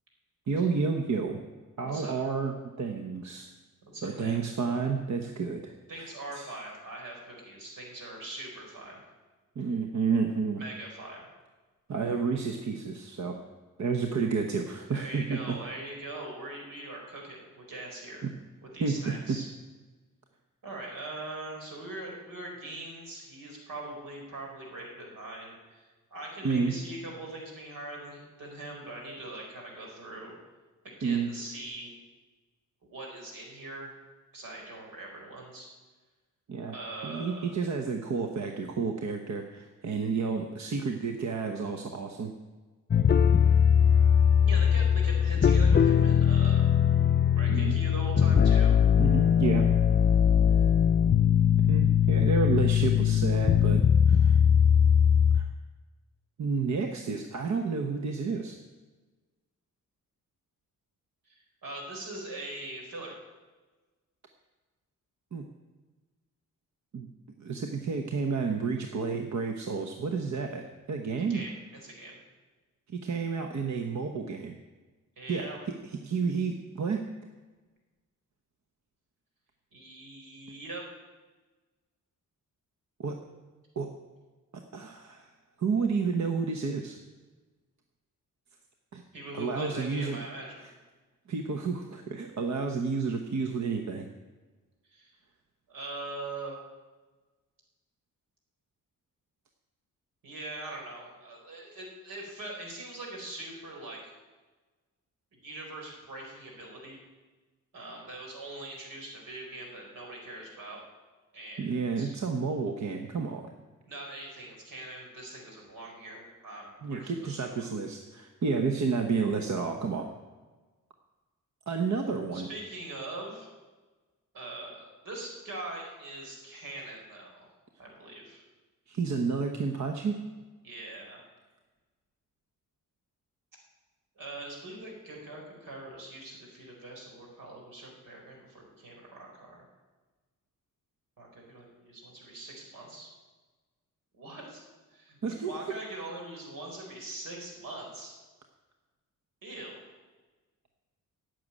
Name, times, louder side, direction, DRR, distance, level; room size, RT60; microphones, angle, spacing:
voice 1, 0.5-1.4 1.8-3.5 4.0-6.5 9.5-10.6 11.9-13.4 13.8-15.6 18.2-18.3 18.8-19.4 26.4-26.8 31.0-31.3 36.5-36.7 37.0-42.3 47.5-47.8 49.0-49.7 51.7-54.4 55.3-55.5 56.4-58.5 65.3-65.4 66.9-67.1 67.4-71.4 72.9-74.5 75.3-75.5 76.0-77.1 83.0-83.2 83.8-83.9 84.5-85.3 85.6-87.0 88.9-89.0 89.3-90.2 90.6-90.7 91.3-94.1 111.6-113.5 116.8-120.1 121.7-122.5 128.9-130.2 145.2-145.5, right 5 dB, 55° right, 4 dB, 1.1 m, -30 dB
voice 2, 1.8-2.1 3.8-4.4 5.9-9.0 10.5-11.3 14.9-18.3 18.7-19.5 20.6-30.4 30.8-31.9 32.9-33.9 34.3-35.7 36.7-37.5 44.4-46.7 47.4-48.8 61.3-63.2 71.3-71.5 71.8-72.2 75.2-75.6 79.7-80.8 89.1-90.6 94.9-95.1 95.7-96.6 100.2-104.1 105.4-107.0 107.7-110.8 111.3-112.2 113.9-117.7 122.3-123.5 124.3-127.5 127.8-128.4 130.6-131.2 134.2-139.6 141.2-143.1 144.1-144.6 144.9-148.2 149.4-149.8, right 2 dB, 75° right, 0 dB, 4.5 m, -42 dB
sound 1, 42.9-55.4, left 8 dB, 30° left, 0.4 m, -21 dB
11.5 x 7.8 x 9.9 m, 1.3 s
wide cardioid pair, 120°, 34 cm